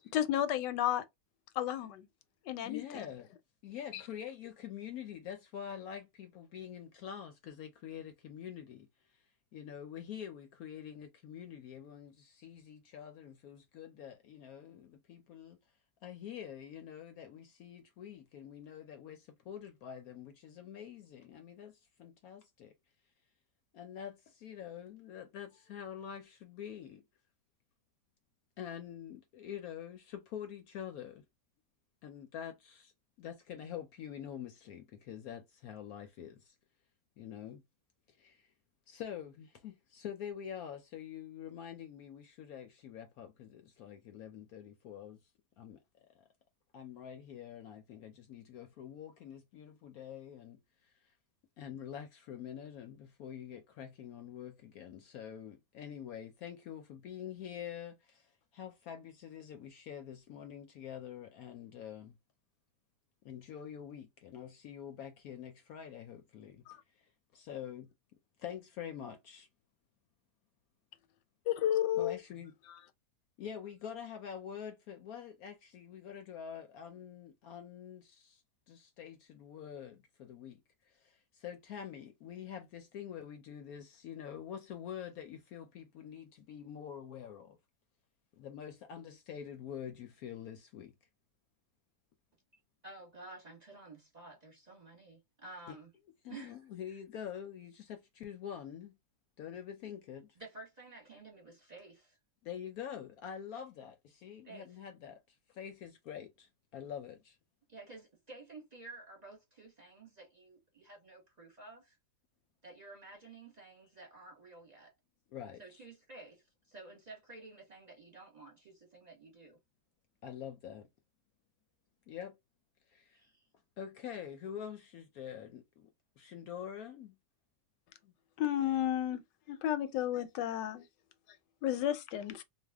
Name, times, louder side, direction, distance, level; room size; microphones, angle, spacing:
voice 1, 0.1-1.0 1.6-2.1 2.5-3.0 3.9-4.0 66.7-66.8 71.5-72.2 72.7-72.8 128.4-129.2 129.5-130.9 131.6-132.4, left 11 dB, 85° left, 1.2 m, -32 dB
voice 2, 2.6-3.3 3.6-8.9 9.5-15.6 16.0-22.7 23.7-27.0 28.6-31.3 32.0-32.9 33.2-36.5 37.2-37.6 38.1-38.5 38.9-45.2 45.6-45.8 46.1-46.3 46.7-50.9 51.6-62.1 63.2-66.7 67.0-67.1 67.3-67.9 68.4-69.5 72.0-72.5 73.4-78.4 78.7-80.6 80.9-87.6 88.3-90.9 95.7-95.8 96.2-99.0 99.4-100.4 102.4-105.2 105.5-107.4 115.3-115.8 120.2-120.9 122.1-122.4 122.9-123.2 123.8-127.2 128.0-128.1, left 9 dB, 70° left, 0.9 m, -46 dB
voice 3, 92.8-95.9 96.3-96.6 100.4-102.2 104.4-104.8 107.7-112.0 112.6-114.9 115.6-119.6 123.1-123.4, right 3 dB, 30° right, 1.0 m, -52 dB
2.7 x 2.3 x 3.3 m
omnidirectional pair, 1.8 m